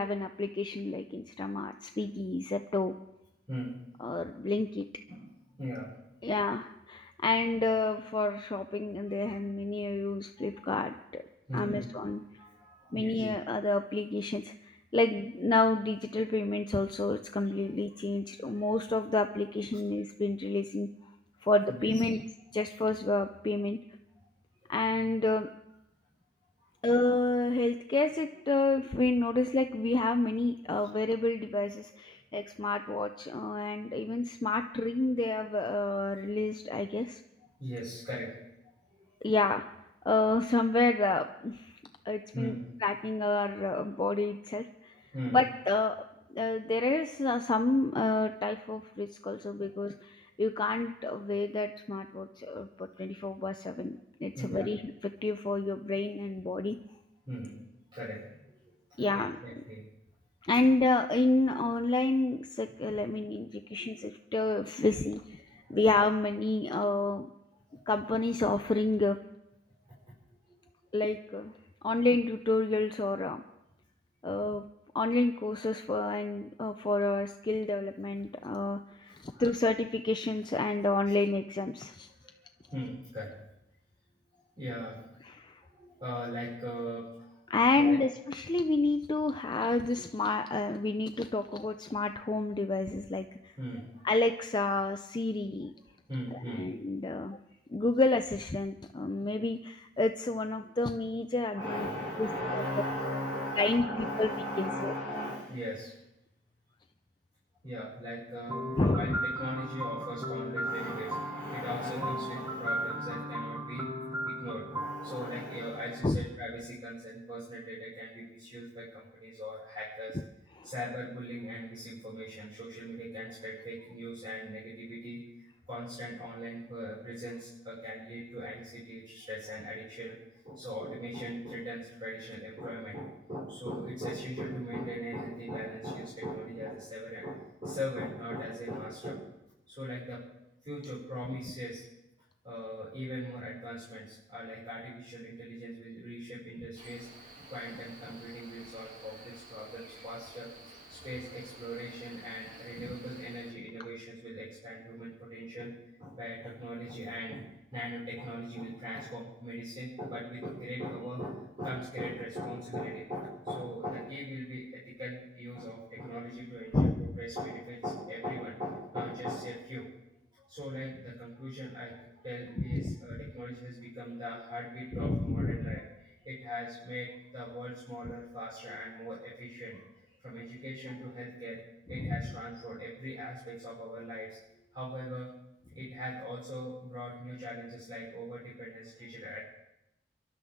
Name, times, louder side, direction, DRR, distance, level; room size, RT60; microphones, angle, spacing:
voice 1, 0.0-2.9 4.0-4.8 6.2-11.2 11.5-12.2 12.9-20.9 21.4-22.2 22.5-23.8 24.7-25.5 26.8-37.2 39.2-39.6 40.1-41.8 42.0-44.9 45.3-46.0 46.3-56.8 59.0-59.4 60.4-67.3 67.9-69.2 70.9-71.5 71.8-73.4 74.2-74.6 74.9-82.1 85.3-85.6 87.5-93.5 94.0-95.7 96.3-97.4 97.7-101.9 102.2-102.6 103.6-104.3 104.6-104.9 108.8-109.2 116.0-116.2 120.6-120.7 166.7-167.2 172.7-172.9 174.9-175.6 181.9-182.2, left 2 dB, 25° left, 8 dB, 0.4 m, -30 dB
voice 2, 5.6-5.9 6.2-6.3 9.1-9.4 10.4-10.6 11.5-13.3 18.3-18.7 21.7-21.9 24.6-24.7 25.4-25.5 37.6-38.3 38.9-39.1 42.3-42.6 44.9-45.4 54.3-54.7 56.0-56.1 57.3-57.6 57.9-58.6 58.9-59.8 63.7-64.1 65.5-65.8 67.7-67.8 69.7-70.0 74.3-74.4 78.3-78.6 79.0-79.5 81.0-81.1 82.2-82.4 82.6-83.3 84.6-85.0 85.7-87.4 87.7-88.0 93.6-94.0 96.1-96.7 101.5-106.0 107.6-113.9 114.2-120.2 120.6-139.2 139.7-140.2 140.6-141.8 142.4-147.1 147.4-150.5 150.9-155.7 156.0-157.5 157.7-169.9 170.4-179.9 180.2-181.6 181.9-185.3 185.7-189.4, equal, 30° right, -7 dB, 5.6 m, -40 dB
sound 1, 108.5-116.4, equal, 15° right, 1.2 m, -37 dB
Cricket, 146.8-153.5, right 2 dB, 45° right, 2.6 m, -52 dB
28.5 x 12.5 x 3.6 m, 0.87 s
head